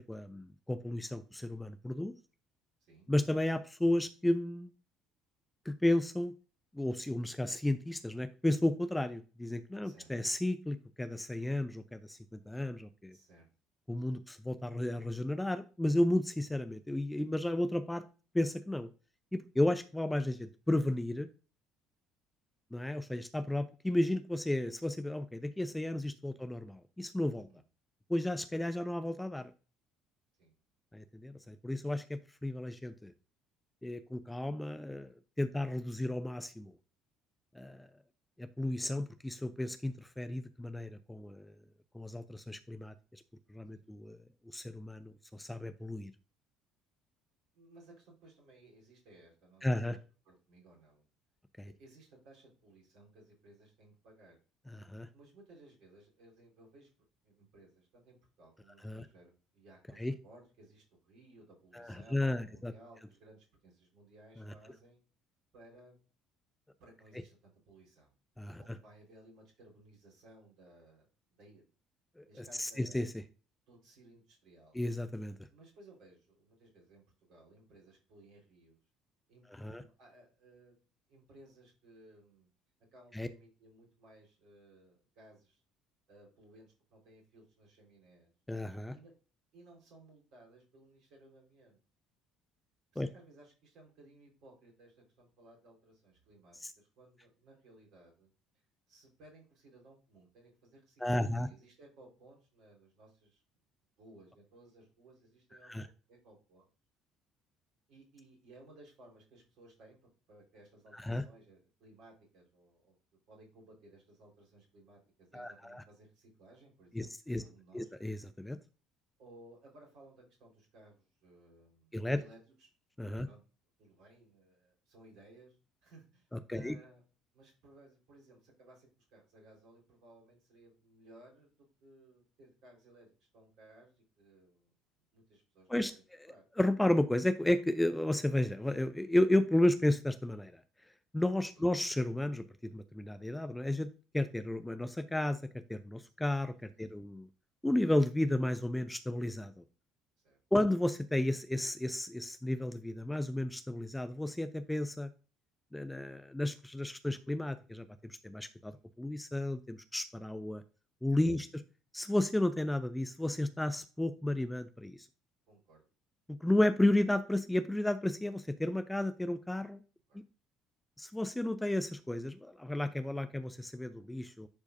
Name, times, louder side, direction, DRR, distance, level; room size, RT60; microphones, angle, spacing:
voice 1, 0.0-2.1 3.1-4.7 5.7-6.3 6.7-13.2 13.9-18.0 18.3-18.9 19.3-21.3 22.7-27.5 28.1-29.5 30.9-33.1 33.8-36.7 37.5-37.9 38.4-41.5 41.9-43.2 43.5-44.2 44.5-46.1 49.6-50.0 51.6-51.7 54.7-55.1 58.8-59.0 60.0-60.1 61.7-62.7 68.4-68.6 72.2-73.1 74.7-75.3 79.5-79.8 83.1-83.3 88.5-88.9 93.0-93.1 96.6-96.7 101.0-101.5 105.6-105.9 110.9-111.2 115.3-115.8 116.9-117.4 117.7-118.6 121.9-122.2 123.0-123.3 126.3-126.8 135.7-135.9 136.6-140.6 141.1-143.9 144.1-145.4 145.7-147.3 147.6-149.6 150.5-155.1 155.7-160.6 161.0-161.6 161.9-165.1 166.4-169.8 171.0-174.5, left 1 dB, 10° left, 11 dB, 0.5 m, -33 dB
voice 2, 2.8-3.1 9.8-10.1 13.1-13.5 26.3-26.4 27.5-27.6 30.4-30.6 43.7-44.0 47.5-51.1 51.6-54.4 55.1-56.9 57.2-65.0 65.5-66.0 66.8-68.1 68.6-71.7 72.2-73.0 73.7-74.8 75.5-78.8 79.3-80.7 81.1-82.5 82.9-85.6 86.1-88.3 88.9-89.1 89.5-91.8 92.9-98.3 98.9-103.4 104.0-106.7 107.9-113.0 113.3-117.9 119.2-122.7 123.2-123.4 123.8-125.6 125.8-127.0 127.3-134.7 135.1-136.4 141.6-141.7 146.7-147.0 150.2-150.4 158.7-158.8 165.5-165.8 170.1-170.2, right 2 dB, 55° right, -1 dB, 4.0 m, -60 dB
10.5 x 4.8 x 2.6 m, 0.34 s
figure-of-eight pair, 55°, 0 cm